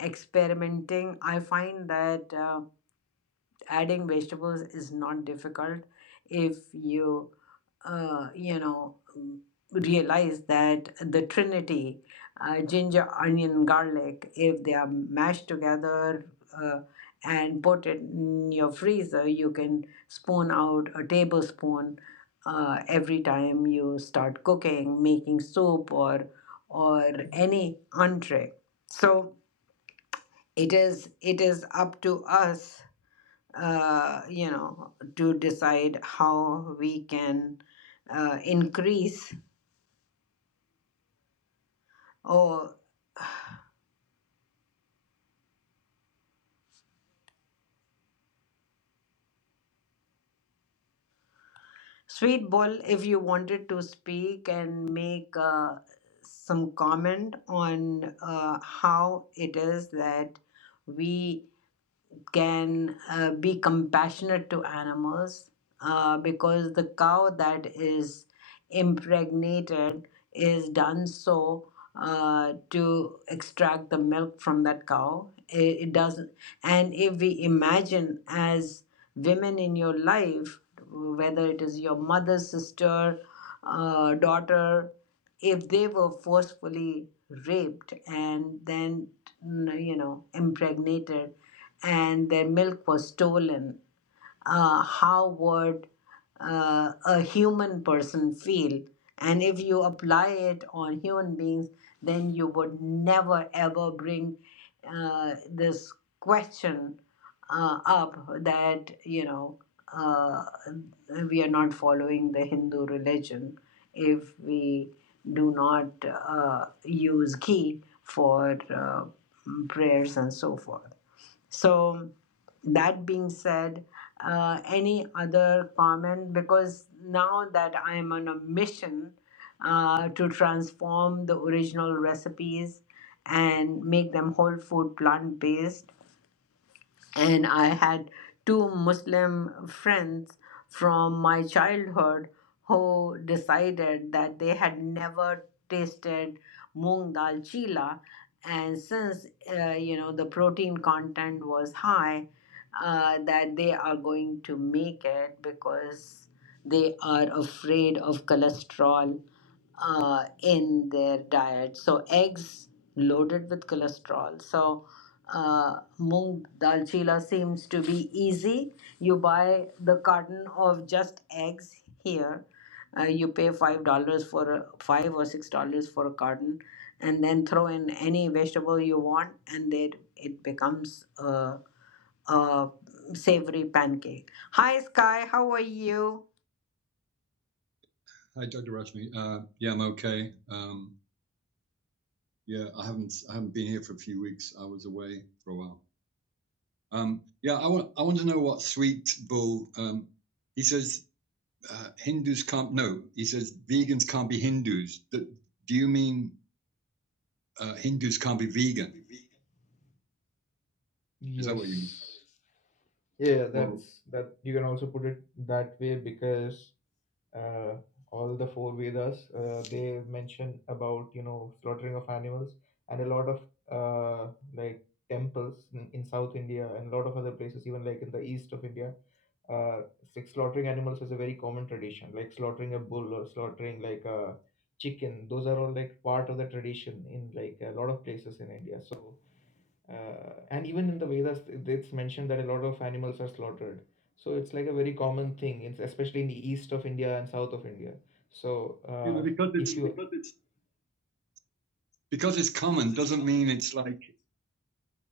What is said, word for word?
experimenting. I find that uh, adding vegetables is not difficult if you uh, you know realize that the trinity, uh, ginger, onion, garlic, if they are mashed together uh, and put it in your freezer, you can spoon out a tablespoon uh, every time you start cooking, making soup, or or any entree. So it is it is up to us, uh, you know, to decide how we can uh, increase or Sweet Bull, if you wanted to speak and make uh, some comment on uh, how it is that we can uh, be compassionate to animals, uh, because the cow that is impregnated is done so uh, to extract the milk from that cow. It, it doesn't, and if we imagine as women in your life, whether it is your mother, sister, uh, daughter, if they were forcefully raped and then, you know, impregnated, and their milk was stolen, uh, how would uh, a human person feel? And if you apply it on human beings, then you would never ever bring uh, this question uh, up that, you know, uh, we are not following the Hindu religion if we do not uh, use ghee for uh, prayers and so forth. So that being said, uh, any other comment? Because now that I am on a mission uh, to transform the original recipes and make them whole food, plant based, and I had two Muslim friends from my childhood who decided that they had never tasted moong dal chila, and since uh, you know the protein content was high, uh, that they are going to make it because they are afraid of cholesterol uh, in their diet. So eggs loaded with cholesterol. So uh, moong dal chila seems to be easy. You buy the carton of just eggs here. Uh, you pay five dollars for a five or six dollars for a carton, and then throw in any vegetable you want, and it it becomes a, a savory pancake. Hi, Sky. How are you? Hi, Doctor Rashmi. Uh, yeah, I'm okay. Um, yeah, I haven't I haven't been here for a few weeks. I was away for a while. Um, yeah, I want I want to know what Sweet Bull. Um, he says uh, Hindus can't. No, he says vegans can't be Hindus. Do, do you mean uh, Hindus can't be vegan? Is that what you mean? Yeah, Well, that's that. You can also put it that way because uh, all the four Vedas uh, they mention about you know slaughtering of animals, and a lot of uh, like temples in, in South India and a lot of other places, even like in the east of India, uh, like slaughtering animals is a very common tradition. Like slaughtering a bull or slaughtering like a chicken, those are all like part of the tradition in like a lot of places in India. So. Uh, and even in the Vedas, it's mentioned that a lot of animals are slaughtered. So it's like a very common thing, it's especially in the east of India and south of India. So yeah, but uh, because it's if you, because it's because it's common doesn't mean it's like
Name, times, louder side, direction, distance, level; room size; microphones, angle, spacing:
voice 1, 0.0-2.6 3.7-5.8 6.3-7.3 7.8-9.4 9.7-16.3 16.5-19.8 20.3-22.2 22.4-28.5 28.9-29.3 30.6-32.8 33.5-37.6 38.1-39.4 42.2-42.7 43.2-43.6 52.1-55.8 56.5-60.3 60.9-61.4 62.1-65.4 65.8-68.2 68.4-70.0 70.3-78.8 79.2-80.6 80.9-84.9 85.4-87.0 87.3-89.1 89.4-91.3 91.6-93.7 94.2-95.8 96.4-98.8 99.2-101.7 102.0-105.9 106.2-106.9 107.5-109.5 109.9-113.5 113.9-114.9 115.2-117.8 118.1-119.1 119.5-120.8 121.5-122.1 122.6-129.1 129.4-135.8 137.1-142.3 142.7-145.4 145.7-152.2 152.5-156.0 156.6-159.2 159.8-162.6 163.0-171.6 172.0-172.4 172.7-179.9 180.2-181.6 182.3-186.2, left 6 dB, 85° left, 0.4 m, -27 dB
voice 2, 188.4-190.9 192.5-195.7 196.9-200.0 200.6-201.0 201.6-205.3 205.7-206.3 207.6-208.9 211.4-211.9 213.5-213.8 249.0-249.7 252.1-253.9, right 4 dB, 55° right, 0.5 m, -30 dB
voice 3, 211.2-212.2 213.2-216.7 217.3-217.8 218.1-222.5 222.9-223.4 223.7-224.8 225.1-228.9 229.5-229.9 230.2-234.4 234.8-239.1 239.9-243.8 244.3-248.0 248.3-249.3 249.6-250.3 252.8-253.4, left 3 dB, 35° left, 0.6 m, -34 dB
4.0 x 3.9 x 2.8 m
head